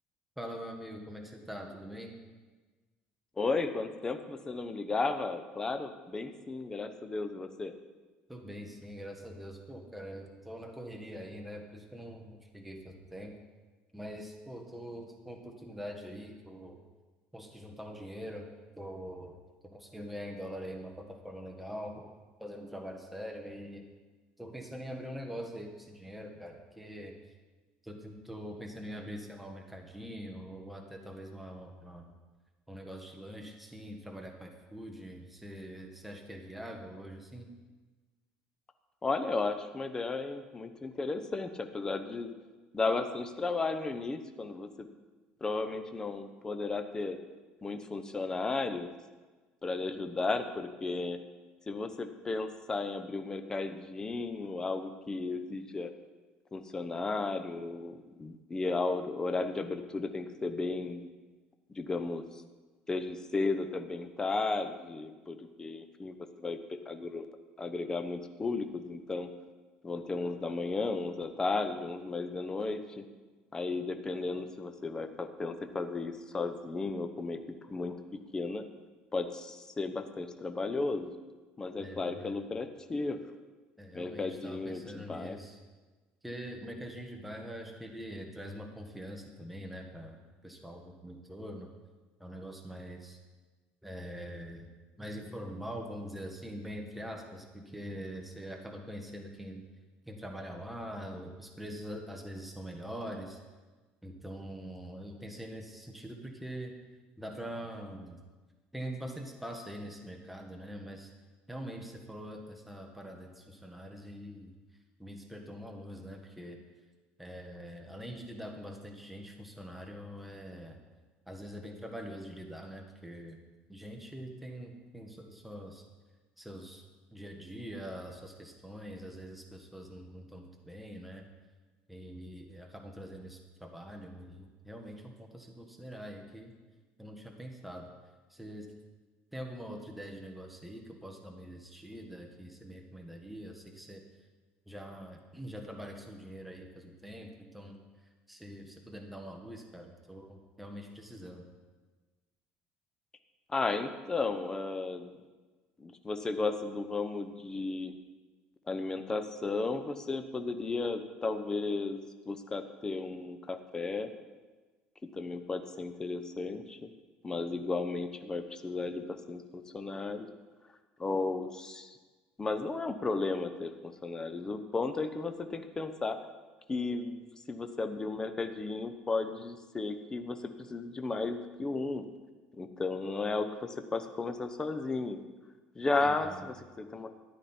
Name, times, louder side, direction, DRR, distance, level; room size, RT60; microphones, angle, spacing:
voice 1, 0.4-2.2 8.3-13.3 13.9-16.8 17.3-18.5 18.8-19.4 19.7-23.9 24.4-27.2 27.8-32.1 32.7-37.5 81.8-82.4 83.8-85.6 86.2-91.7 92.2-93.2 93.8-94.7 95.0-99.6 100.1-103.4 104.0-106.7 107.2-108.2 108.7-111.1 111.5-114.5 115.0-116.6 117.2-120.8 121.3-123.4 123.7-125.8 126.4-126.8 127.1-131.3 131.9-136.5 137.0-137.9 138.3-138.7 139.3-144.0 144.7-147.8 148.3-151.5 186.0-186.5, equal, ahead, 2 dB, 1.5 m, -44 dB
voice 2, 3.4-7.7 39.0-42.3 42.7-44.9 45.4-47.2 47.6-48.9 49.6-51.2 51.7-55.9 56.5-61.1 61.7-62.4 62.9-66.1 66.4-66.6 66.9-67.2 67.6-69.3 69.8-73.0 73.5-78.0 78.3-78.6 79.1-81.1 81.6-83.2 83.9-85.4 153.5-155.2 155.8-157.9 158.7-164.1 165.1-166.8 167.2-170.3 171.0-172.0 172.4-173.7 174.0-176.2 176.7-182.0 182.5-185.2 185.7-187.1, left 3 dB, 20° left, 8 dB, 0.9 m, -34 dB
13.5 x 10.0 x 4.4 m, 1.3 s
cardioid pair, 130°, 4 cm